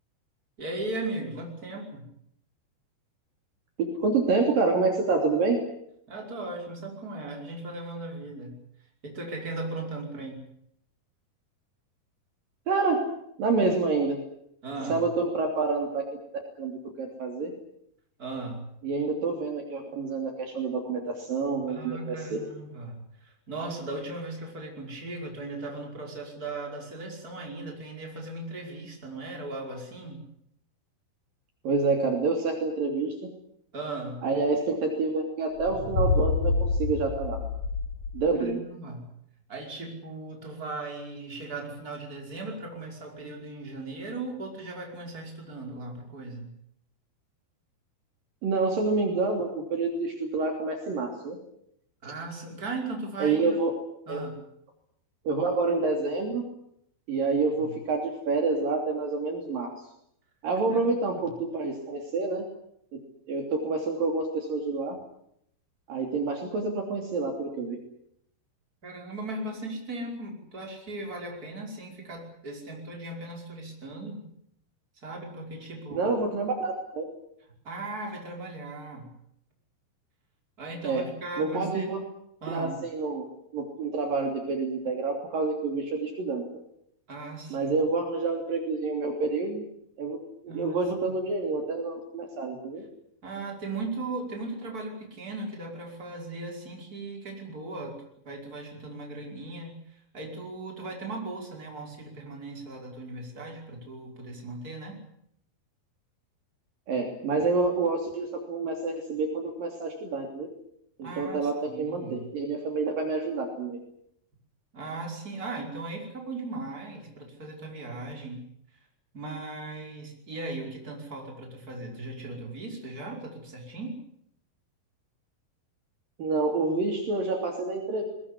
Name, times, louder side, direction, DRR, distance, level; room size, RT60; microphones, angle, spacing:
voice 1, 0.6-2.1 6.1-8.6 9.0-10.4 14.6-15.1 18.2-18.7 21.7-30.2 33.7-34.2 38.3-39.1 39.5-46.5 52.0-53.6 54.1-54.4 57.6-57.7 60.7-61.0 68.8-74.2 75.0-76.0 77.6-79.1 80.6-82.0 82.4-82.8 87.1-87.7 90.5-90.8 91.1-91.2 93.2-98.0 98.2-105.0 111.0-112.2 114.7-118.5 119.1-124.0, right 2 dB, 20° right, 1 dB, 5.5 m, -37 dB
voice 2, 3.8-5.6 12.7-13.0 13.4-14.2 14.9-16.2 16.6-17.5 18.8-22.4 31.6-33.1 34.2-36.5 36.8-37.4 38.1-38.6 48.4-51.4 53.2-53.7 54.1-54.2 55.2-56.5 57.1-59.7 60.4-62.4 62.9-63.0 63.3-65.0 65.9-67.8 75.9-77.1 80.8-81.1 81.4-82.0 82.5-83.2 83.5-86.4 87.5-89.6 90.0-90.2 90.4-92.8 106.9-110.5 111.0-113.8 126.2-128.0, right 3 dB, 60° right, 3 dB, 4.6 m, -28 dB
sound 1, 35.6-38.4, left 3 dB, 45° left, 4.2 m, -28 dB
21.5 x 20.0 x 10.0 m, 0.72 s
omnidirectional pair, 4.8 m